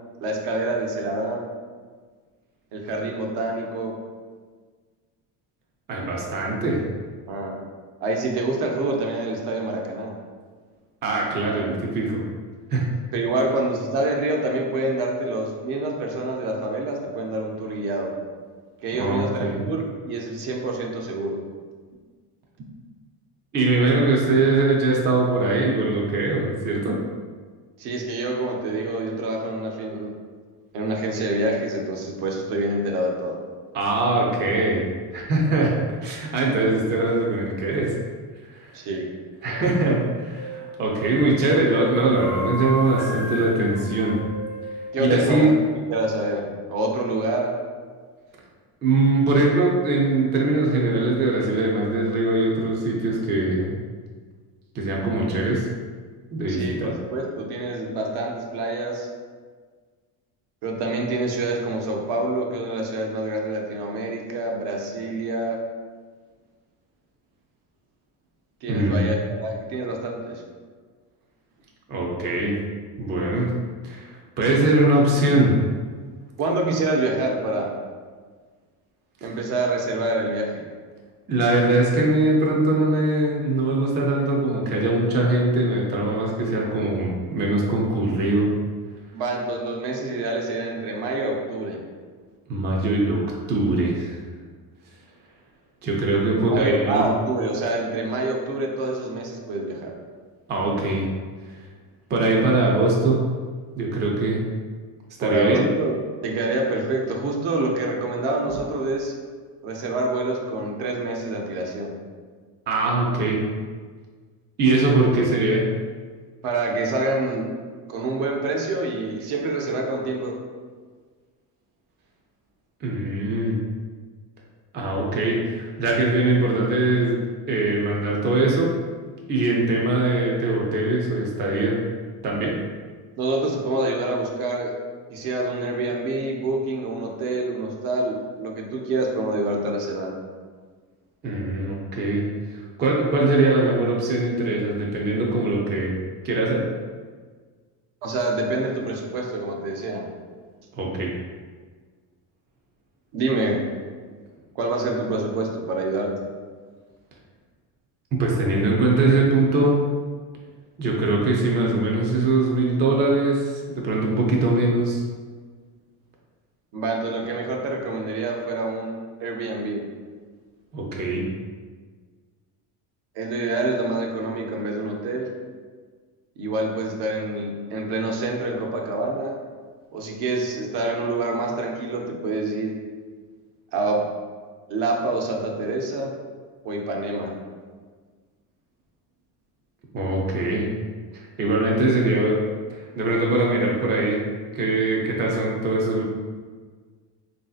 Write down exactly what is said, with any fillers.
la escalera del celador, el jardín botánico. Hay bastante. Ah, ahí si te gusta el fútbol también hay el Estadio Maracaná. Ah, claro, el típico. Pero igual cuando se está en Río también pueden darte los mismas personas de las favelas, te pueden dar un tour guiado. Que ellos mismos dan el tour y es el cien por ciento seguro. Y me imagino que usted ya ha estado por ahí, por lo que veo, ¿cierto? Sí, es que yo, como te digo, yo trabajo en una, en una agencia de viajes, entonces por eso estoy bien enterado de todo. Ah, ok. Ah, entonces usted no es lo que eres. Sí. Ok, muy chévere, no, no, la verdad me llama bastante la atención. ¿Qué otra cosa quieras saber? ¿Otro lugar? Mm, por ejemplo, en términos generales de Brasil, además del río, hay otros sitios que, que sean como chéveres de Sí, por visitar. supuesto, tienes bastantes playas, pero también tienes ciudades como Sao Paulo, que es una de las ciudades más grandes de Latinoamérica, Brasilia, tienes Bahía de Mm, Caracas, tienes bastantes. ok, bueno, puede ser una opción. ¿Cuándo quisieras viajar para empezar a reservar el viaje? La verdad es que a mí de pronto no me, no me gusta tanto como que haya mucha gente, me trama más que sea como menos concurrido. Van, los, los meses ideales serían entre mayo y octubre. Mayo y octubre. Yo creo que por Mayo a ahí. octubre, o sea, entre mayo y octubre, todos esos meses puedes viajar. Ah, ok. Por ahí para agosto, yo creo que Por estaría bien. agosto te quedaría perfecto. Justo lo que recomendamos nosotros es reservar vuelos con tres meses de antelación, Ah, ok. ¿Y eso por qué sería? para que salgan con un buen precio y siempre reservar con tiempo. Mm, ah, ok. Ya que es bien importante eh, mandar todo eso. Y en tema de, de hoteles o estadía también. Nosotros te podemos ayudar a buscar, quisieras un Airbnb, Booking, o un hotel, un hostal, lo que tú quieras, podemos ayudarte a reservar. Mm, ok. ¿Cuál, cuál sería la mejor opción entre ellas, dependiendo como lo que quiera hacer? O sea, depende de tu presupuesto, como te decía. Ok. Dime, ¿cuál va a ser tu presupuesto para ayudarte? Pues teniendo en cuenta ese punto, yo creo que sí, más o menos esos mil dólares, de pronto un poquito menos. Va, entonces lo que mejor te recomendaría fuera un Airbnb. Ok. Es lo ideal, es lo más económico en vez de un hotel. Igual puedes estar en, en pleno centro, en Copacabana. O si quieres estar en un lugar más tranquilo, te puedes ir a Lapa o Santa Teresa o Ipanema. Ok. Igualmente sería de pronto para mirar por ahí qué, qué tal son todo eso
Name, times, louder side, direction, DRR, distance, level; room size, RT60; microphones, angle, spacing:
voice 1, 0.2-1.5 2.7-4.0 7.3-7.6 8.0-10.1 13.1-18.1 18.8-21.4 27.8-30.1 30.7-33.4 38.7-39.1 44.9-45.5 45.9-47.5 56.5-59.1 60.6-65.6 68.6-70.4 76.4-77.7 79.2-80.6 89.1-91.8 96.3-99.9 105.2-109.1 109.6-111.9 116.4-117.5 117.9-120.4 133.2-134.8 135.1-140.1 148.0-150.1 153.1-153.6 154.6-156.1 166.7-169.8 173.1-175.3 176.4-179.3 179.9-182.7 183.7-184.0 184.7-186.2 186.6-187.3, right 2 dB, 70° right, 1 dB, 0.6 m, -26 dB
voice 2, 5.9-6.8 11.0-12.2 12.7-12.9 18.9-19.6 23.5-27.0 33.7-34.8 35.1-35.7 36.0-38.0 38.5-38.8 39.4-44.2 45.0-45.5 48.8-53.7 54.7-55.6 56.3-57.0 68.7-69.2 71.9-72.6 73.0-73.5 73.8-75.6 79.2-79.3 81.3-88.5 92.5-93.2 93.5-94.2 95.8-97.1 100.5-101.1 102.1-103.2 103.8-104.4 105.2-105.7 112.7-113.4 114.6-115.6 122.8-123.6 124.7-127.2 127.5-128.7 129.3-131.8 132.2-132.6 141.2-142.2 142.5-145.9 146.2-146.6 150.8-151.1 158.2-159.8 160.8-165.0 170.7-171.2 189.9-190.7 191.1-192.4 192.7-194.2 194.5-196.0, right 2 dB, 25° right, -2 dB, 0.4 m, -22 dB
sound 1, 40.4-40.8 41.6-45.0, equal, 25° left, 0.5 m, -33 dB
3.1 x 2.7 x 2.4 m, 1.5 s
cardioid pair, 130°, 41 cm